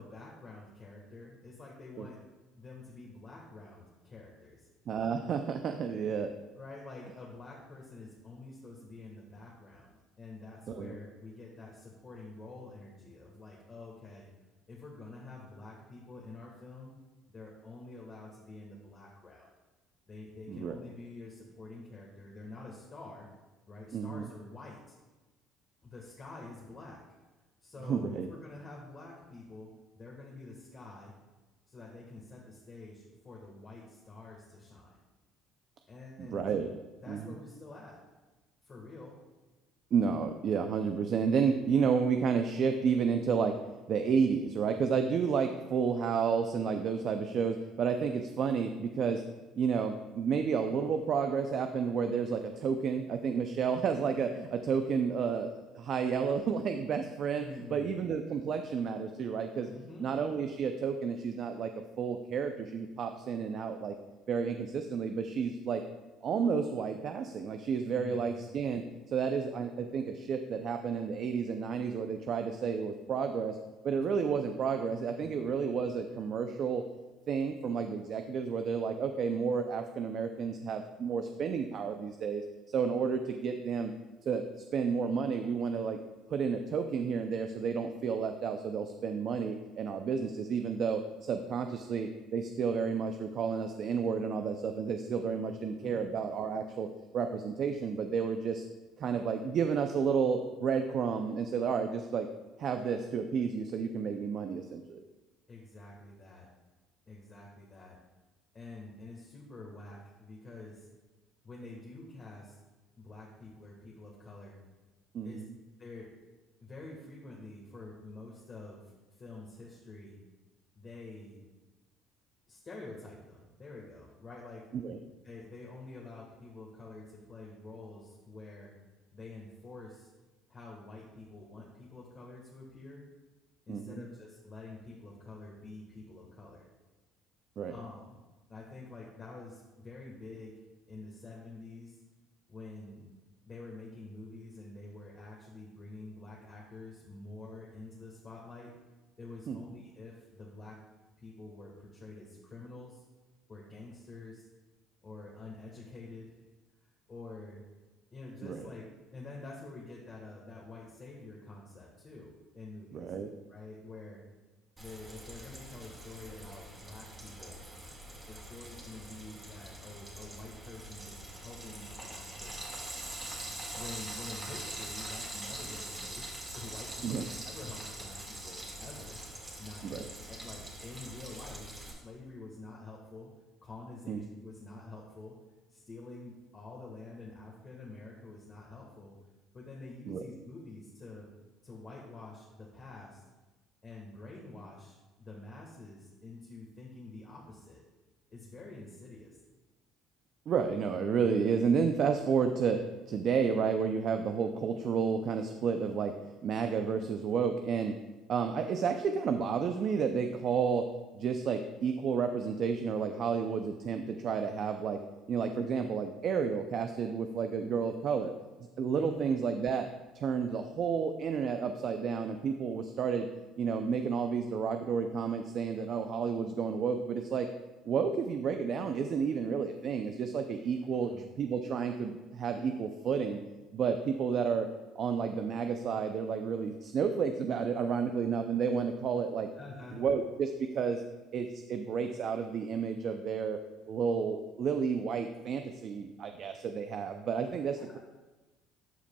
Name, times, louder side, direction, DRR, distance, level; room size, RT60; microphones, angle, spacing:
voice 1, 0.0-2.2 2.6-4.7 6.5-9.9 10.2-14.3 14.7-16.9 17.3-19.5 20.1-23.3 23.7-24.9 25.8-27.0 27.6-31.1 31.7-35.0 35.9-36.5 37.0-38.0 38.6-39.2 57.3-57.9 59.6-60.1 68.0-68.4 75.2-75.4 95.5-96.1 105.5-106.5 107.1-108.0 108.5-110.9 111.4-112.6 113.0-114.6 115.2-115.4 115.8-116.1 116.6-118.9 119.2-120.2 120.7-121.4 122.5-124.7 125.2-128.8 129.1-130.1 130.5-133.1 133.7-136.7 137.7-138.2 138.5-140.6 140.9-142.0 142.5-143.1 143.4-148.7 149.2-150.8 151.2-153.0 153.5-154.5 155.0-156.4 157.1-157.6 158.1-158.8 159.1-163.2 163.5-164.2 164.8-167.6 168.3-172.8 173.7-179.2 179.6-183.3 183.6-185.4 185.7-189.2 189.5-191.3 191.6-193.2 193.8-197.8 198.3-199.4 218.9-219.3 230.8-231.2 239.6-240.1 247.8-248.0, left 2 dB, 35° left, -3 dB, 1.5 m, -48 dB
voice 2, 4.9-6.3 10.7-11.0 20.5-20.8 23.9-24.2 27.9-28.3 36.2-36.7 37.1-37.3 39.9-43.6 43.9-49.2 49.6-59.7 60.0-61.7 62.0-63.9 64.3-65.8 66.2-73.6 73.8-76.8 77.3-83.9 84.3-84.4 84.7-86.0 86.3-96.9 97.1-98.6 99.0-102.3 102.6-105.0 115.1-115.5 124.7-125.0 133.7-134.0 137.6-137.7 149.5-149.6 158.4-158.7 162.9-163.3 177.0-177.3 179.8-180.0 184.1-184.3 190.1-190.2 200.5-202.8 203.1-206.2 206.4-208.0 208.3-210.8 211.1-215.0 215.3-218.3 218.6-219.9 220.1-223.3 223.6-227.5 227.9-231.1 231.4-233.4 233.7-234.7 235.0-239.5 239.9-241.0 241.3-243.6 243.9-248.0, right 6 dB, 55° right, 6 dB, 0.4 m, -31 dB
Frying (food), 164.8-181.9, right 1 dB, 20° right, 1.9 m, -43 dB
12.0 x 4.8 x 2.3 m, 1.2 s
supercardioid pair, 85°, 0 cm